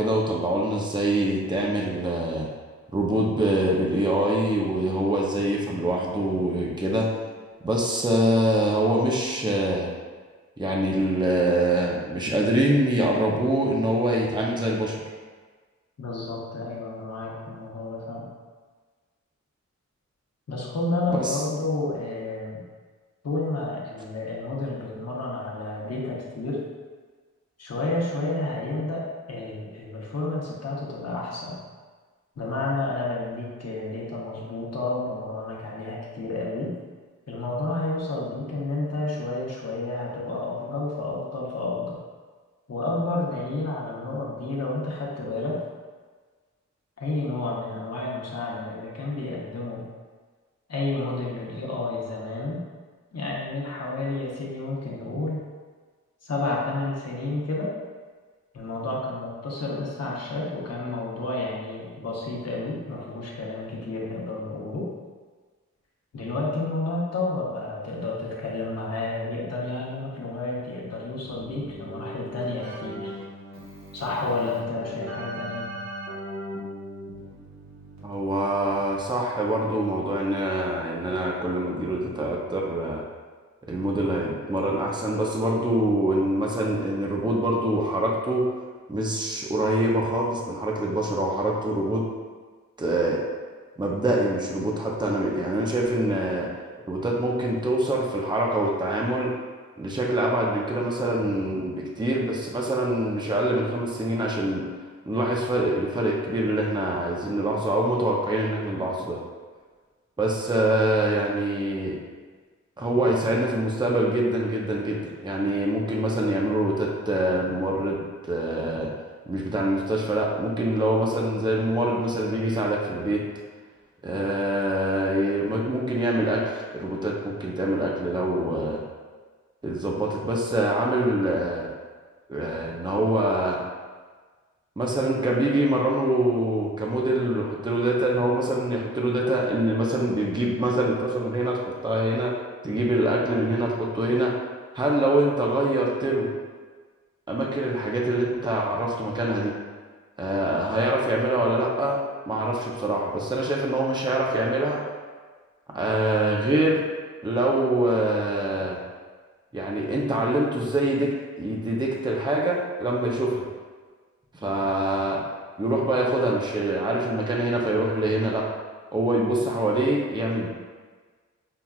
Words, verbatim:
كده وطلعوا لنا ازاي تعمل آه، روبوت بالاي اي وهو ازاي يفهم لوحده وكده. بس آه، هو مش آه، يعني ال- آه، مش قادرين يقربوه ان هو يتعامل زي البشر. بالظبط، أيوة أنا معاك في الموضوع ده فعلا. بس خد بالك بس برضو آه، طول ما ال- الموديل بيتمرن على ديتا كتير، شوية شوية هيبدأ البرفورمانس بتاعته تبقى أحسن. بمعنى أنا بديك ديتا مظبوطة بمرنك عليها كتير قوي، الموضوع هيوصل بيك إن أنت شوية شوية هتبقى أفضل فأفضل فأفضل. وأكبر دليل على النقط دي لو أنت خدت بالك، أي نوع من أنواع المساعدة اللي كان بيقدمه أي موديل لل إيه آي زمان، يعني من حوالي يا سيدي ممكن نقول سبع تمن سنين كده، الموضوع كان مقتصر بس على الشات، وكان موضوع يعني بسيط قوي مفيهوش كلام كتير نقدر نقوله. دلوقتي الموضوع اتطور بقى، تقدر تتكلم معاه، يقدر يعلمك لغات، يقدر يوصل بيك لمراحل تانية كتير. صح ولا انت شايف حاجة تانية؟ هو صح برضو موضوع ان انا ان انا كل ما اديله داتا اكتر آه، الموديل هيتمرن احسن. بس برضو ان مثلا ان الروبوت برضو حركته مش قريبة خالص من حركة البشر، او حركته روبوت آه، مبدئي مش روبوت حتى. انا يعني انا شايف ان آه، الروبوتات ممكن توصل في الحركة والتعامل لشكل ابعد من كده مثلا بكتير، بس مثلا مش اقل من خمس سنين عشان نلاحظ فرق الفرق الكبير اللي احنا عايزين نلاحظه او متوقعين ان احنا نلاحظه ده. بس آه، يعني هو هيساعدنا في المستقبل جدا جدا جدا. يعني ممكن مثلا يعملوا روبوتات آه، ممرض آه، مش بتاع المستشفى، لا ممكن لو مثلا زي الممرض مثلا بيجي يساعدك في البيت. آه، ممكن يعمل اكل، الروبوتات ممكن تعمل اكل لو آه، اتظبطت. بس آه، عامل آه، آه، ان هو مثلا كان بيجي يمرنه كموديل، يحط له داتا ان هو مثلا يحط له داتا ان مثلا بتجيب مثلا الطاسه من هنا تحطها هنا، تجيب الاكل من هنا تحطه هنا. هل لو انت غيرت له اماكن الحاجات اللي انت عرفت مكانها دي آه هيعرف يعملها ولا لا؟ ما اعرفش بصراحه، بس انا شايف ان هو مش هيعرف يعملها آه غير لو آه يعني انت علمته ازاي يديك- يديكت الحاجه لما يشوفها. فيروح بقى ياخدها، مش عارف المكان هنا فيروح لهنا، لا هو يبص حواليه يعمل.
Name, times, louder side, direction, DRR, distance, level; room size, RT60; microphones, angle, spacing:
voice 1, 0.0-2.5 2.9-7.1 7.6-9.9 10.6-15.0 21.1-21.4 78.0-83.0 83.7-88.4 88.9-92.0 92.8-93.2 93.8-96.5 96.9-99.3 99.8-104.6 105.1-109.2 110.2-112.0 112.8-118.9 119.3-123.2 124.0-128.8 129.6-131.7 132.3-133.6 134.8-142.3 142.6-144.3 144.7-146.3 147.3-149.5 150.2-152.0 152.3-154.8 155.7-156.8 157.2-158.8 159.5-163.4 164.4-165.2 165.6-168.4 168.9-170.5, right 1 dB, 15° right, -2 dB, 0.6 m, -24 dB
voice 2, 16.0-18.3 20.5-22.6 23.2-26.6 27.6-31.6 32.4-36.7 37.3-42.0 42.7-45.6 47.0-49.8 50.7-52.6 53.1-55.4 56.2-57.7 58.5-64.9 66.1-73.1 73.9-75.7, left 2 dB, 60° left, -4 dB, 0.9 m, -30 dB
Keyboard (musical), 71.2-78.5, right 1 dB, 65° right, 1.1 m, -39 dB
5.7 x 2.3 x 2.3 m, 1.4 s
wide cardioid pair, 75°, 29 cm